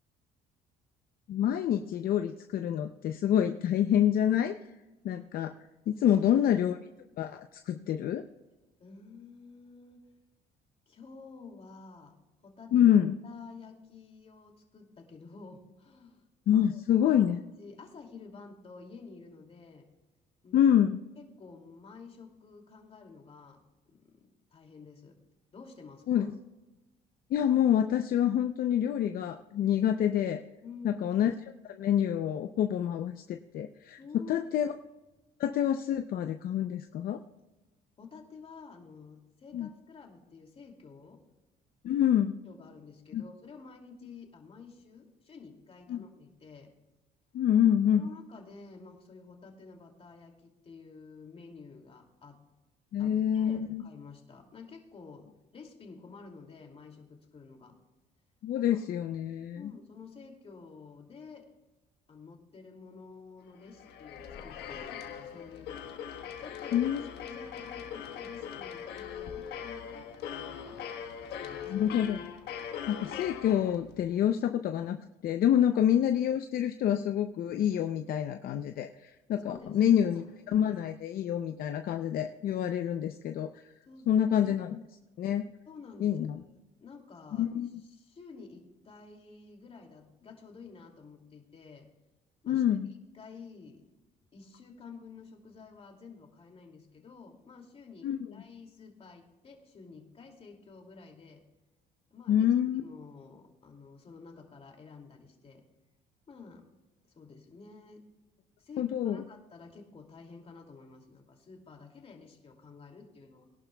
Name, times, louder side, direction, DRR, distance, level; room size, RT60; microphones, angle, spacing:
voice 1, 1.3-4.6 5.0-5.5 5.9-6.8 7.2-8.2 12.7-13.1 16.5-17.4 20.5-21.0 26.1-26.3 27.3-30.4 30.8-31.3 31.6-34.0 34.3-34.7 35.4-37.2 39.5-39.7 41.8-42.4 43.1-43.2 45.9-46.0 47.3-48.0 52.9-53.8 58.4-59.7 66.7-67.0 71.7-72.2 72.9-83.5 84.1-84.8 85.2-85.5 86.0-86.4 87.3-87.8 92.5-92.9 98.0-98.2 102.3-102.8 108.8-109.2, left 10 dB, 60° left, 7 dB, 0.6 m, -27 dB
voice 2, 8.8-10.0 10.9-12.2 12.4-12.9 13.2-16.2 16.7-19.9 20.4-20.7 21.2-25.2 25.5-26.3 30.6-31.0 34.0-34.7 38.0-41.2 42.4-46.7 48.0-52.4 53.0-57.8 58.5-58.8 59.6-61.5 62.1-65.9 66.4-67.0 67.2-70.8 71.4-71.9 75.7-75.8 78.0-78.2 79.4-80.3 83.9-84.5 85.7-91.9 92.4-92.6 93.1-93.9 94.3-101.4 102.1-102.5 102.8-105.6 106.3-106.7 107.2-108.1 108.6-113.5, left 4 dB, 35° left, 2 dB, 2.5 m, -51 dB
sound 1, 63.6-74.1, left 8 dB, 80° left, 1.4 m, -41 dB
22.0 x 11.5 x 2.3 m, 1.1 s
cardioid pair, 110°, 17 cm